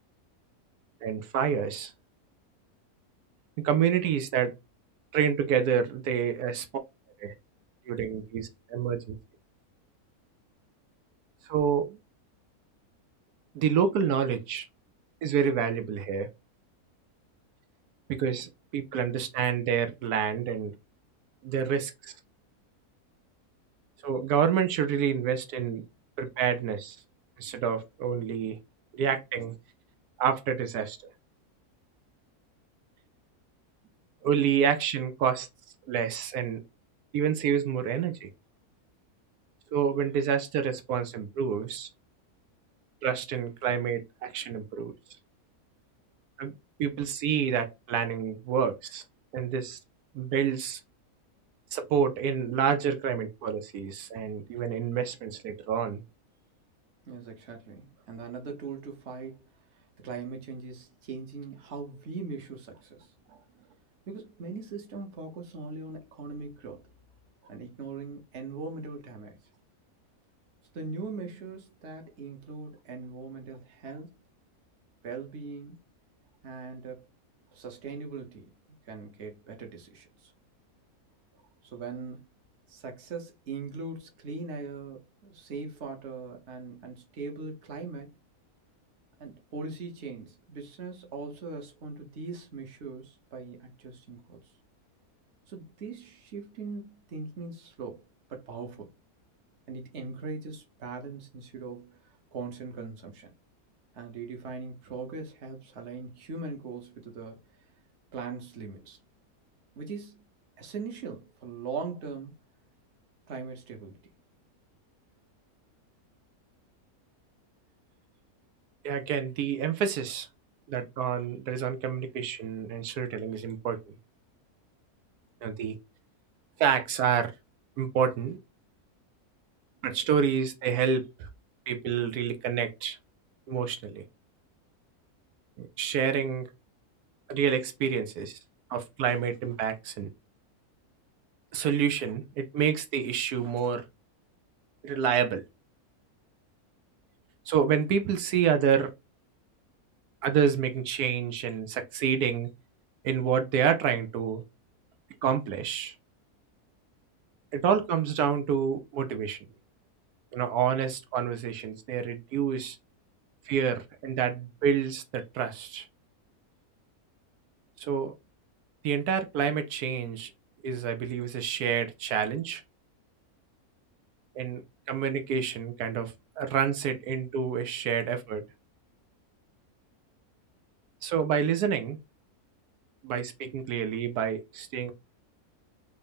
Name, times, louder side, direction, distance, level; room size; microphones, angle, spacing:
voice 1, 1.0-1.9 3.6-4.5 5.1-6.7 7.2-7.3 7.9-9.2 11.5-12.0 13.5-14.6 15.2-16.3 18.1-20.7 21.4-22.1 24.0-25.8 26.2-27.0 27.4-28.6 28.9-29.6 30.2-31.0 34.2-35.5 35.9-36.6 37.1-38.3 39.7-41.9 43.0-44.9 46.4-46.5 46.8-49.0 49.3-49.8 50.1-50.8 51.7-56.0 118.8-120.3 120.7-123.9 125.4-125.8 126.6-127.3 127.8-128.4 129.8-131.3 131.7-133.0 133.5-134.0 135.6-136.5 137.3-138.4 138.7-140.1 141.5-143.8 144.8-145.4 147.5-148.9 150.2-152.5 153.0-154.4 155.2-155.9 157.5-159.4 160.3-162.8 163.5-165.8 167.8-168.1 168.8-170.3 170.6-172.6 174.4-174.6 174.9-178.4 181.0-182.0 183.0-184.9, right 7 dB, 90° right, 1.2 m, -28 dB
voice 2, 57.1-59.4 59.7-63.1 64.1-66.8 67.5-69.5 70.7-74.1 75.0-75.8 76.4-77.0 77.5-78.5 78.8-80.3 81.6-82.3 82.7-88.2 89.2-94.4 95.5-98.9 99.7-103.3 103.9-107.4 108.1-109.0 109.8-110.3 110.6-112.3 113.3-114.0, right 4 dB, 50° right, 1.2 m, -40 dB
3.5 x 2.7 x 3.4 m
omnidirectional pair, 1.6 m